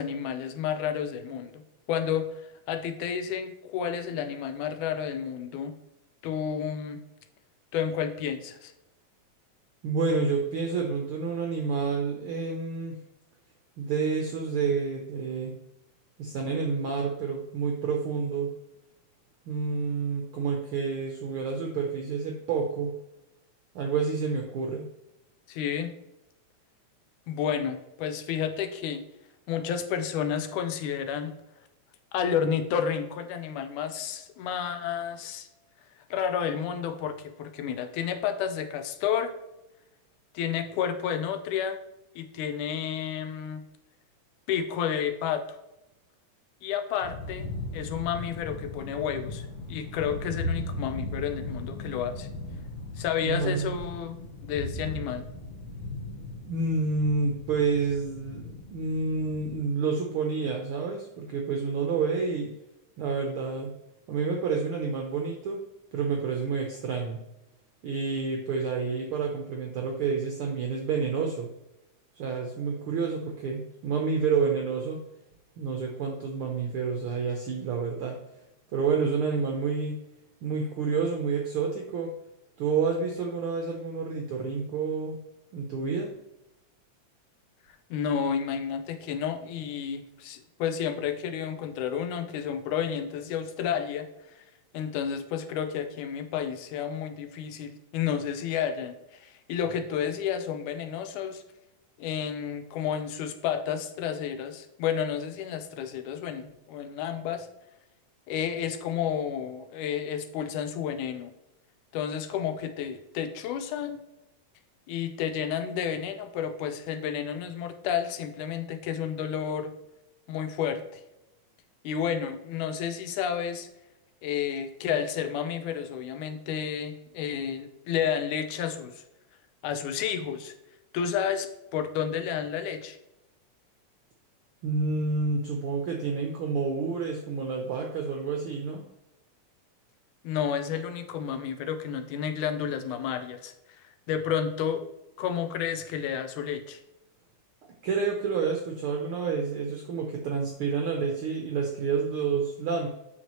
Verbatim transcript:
animales más raros del mundo. Cuando a ti te dicen cuál es el animal más raro del mundo, ¿tú, tú en cuál piensas? Bueno, yo pienso de pronto en un animal em, de esos de, de- están en el mar, pero muy profundo, mm, como el que subió a la superficie hace poco, algo así se me ocurre. Sí. Bueno, pues fíjate que muchas personas consideran al ornitorrinco el animal más, más raro del mundo. ¿Por qué? Porque mira, tiene patas de castor, tiene cuerpo de nutria y tiene mm, pico de pato. Y aparte es un mamífero que pone huevos. Y creo que es el único mamífero en el mundo que lo hace. ¿Sabías No. eso de este animal? Mm, pues mm, lo suponía, ¿sabes? Porque pues uno lo ve y la verdad, a mí me parece un animal bonito, pero me parece muy extraño. Y pues ahí para complementar lo que dices también es venenoso. O sea, es muy curioso porque un mamífero venenoso, no sé cuántos mamíferos hay así, la verdad. Pero bueno, es un animal muy, muy curioso, muy exótico. ¿Tú has visto alguna vez algún ornitorrinco en tu vida? No, imagínate que no. Y pues siempre he querido encontrar uno, aunque son provenientes de Australia. Entonces, pues creo que aquí en mi país sea muy difícil y no sé si hayan. Y lo que tú decías, son venenosos en, como en sus patas traseras. Bueno, no sé si en las traseras o en, o en ambas. Eh, es como eh, expulsan su veneno. Entonces, como que te, te chuzan y te llenan de veneno, pero pues el veneno no es mortal, simplemente que es un dolor muy fuerte. Y bueno, no sé si sabes eh, que al ser mamíferos, obviamente eh, le dan leche a sus, a sus hijos. ¿Tú sabes por dónde le dan la leche? Mm, supongo que tienen como ubres, como las vacas o algo así, ¿no? No es el único mamífero que no tiene glándulas mamarias. De pronto, ¿cómo crees que le da su leche? Creo que lo había escuchado alguna vez. Ellos como que transpiran la leche y las crías los lamen.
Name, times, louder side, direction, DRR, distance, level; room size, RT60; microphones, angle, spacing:
voice 1, 0.0-1.6 1.9-5.7 6.2-7.0 7.7-8.7 25.5-25.9 27.3-29.0 29.5-31.3 32.1-35.5 36.1-39.3 40.3-41.8 42.2-43.6 44.5-45.6 46.6-47.5 47.7-52.3 53.0-54.2 54.5-55.3 87.9-94.4 94.7-101.4 102.0-107.5 108.3-111.3 111.9-114.0 114.9-119.7 120.3-121.0 121.8-123.7 124.2-129.0 129.6-130.5 130.9-133.0 140.2-144.8 145.2-146.8, left 8 dB, 90° left, 8 dB, 2.2 m, -31 dB
voice 2, 9.8-12.9 13.8-15.5 16.2-18.5 19.5-22.9 23.7-24.8 53.2-53.7 56.4-62.5 63.0-63.7 64.1-65.6 65.9-67.2 67.8-71.5 72.2-75.0 75.6-78.2 78.7-80.0 80.4-82.1 82.6-85.2 85.5-86.1 134.6-138.9 147.8-152.9, right 5 dB, 80° right, 2 dB, 1.2 m, -29 dB
sound 1, 47.0-59.6, left 2 dB, 65° left, 2.0 m, -38 dB
8.2 x 6.1 x 3.0 m, 0.90 s
omnidirectional pair, 3.4 m